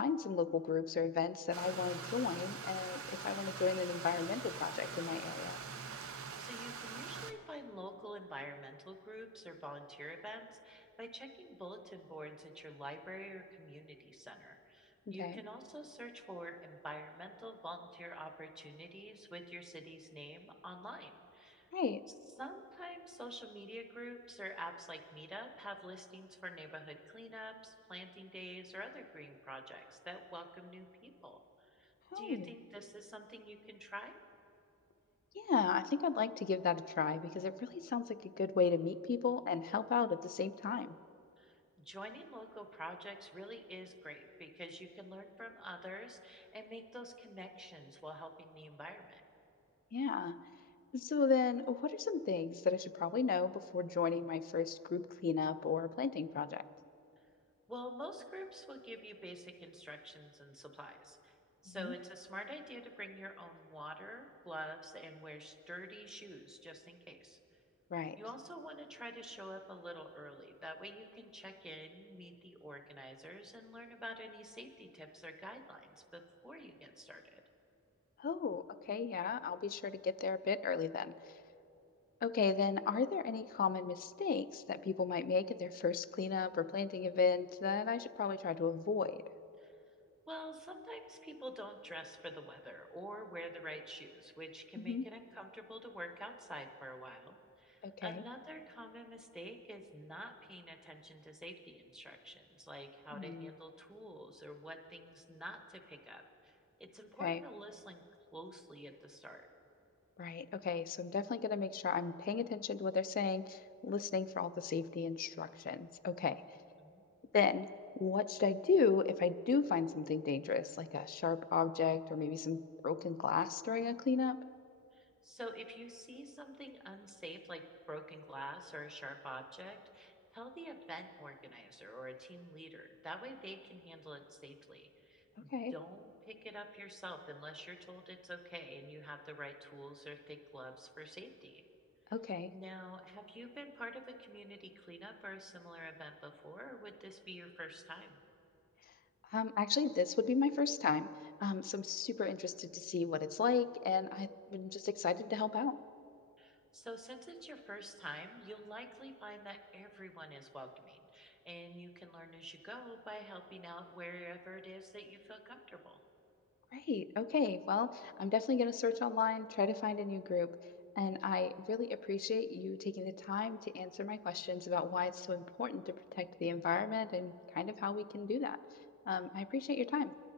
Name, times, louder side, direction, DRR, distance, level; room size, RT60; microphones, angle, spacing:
voice 1, 0.0-5.6 15.1-15.4 21.7-22.0 32.1-32.5 35.3-41.0 49.9-50.3 50.9-56.6 61.7-61.9 67.9-68.2 78.2-81.1 82.2-89.2 94.9-95.0 97.8-98.2 103.2-103.5 107.2-107.4 110.2-116.4 117.3-117.7 118.0-124.4 135.5-135.7 142.1-142.5 149.3-151.1 151.4-155.8 166.7-170.5 171.0-178.6 179.1-180.1, left 6 dB, 40° left, 14 dB, 0.3 m, -35 dB
Stream, 1.5-7.3, right 5 dB, 65° right, 0.7 m, -45 dB
voice 2, 6.0-21.7 22.4-34.2 41.4-49.2 57.7-61.4 61.6-67.4 68.2-77.4 89.6-89.7 90.3-108.0 108.3-109.5 116.8-117.0 124.9-141.6 142.5-148.2 156.4-166.0, equal, 5° right, 3 dB, 0.8 m, -49 dB
25.0 x 12.0 x 2.7 m, 2.8 s
head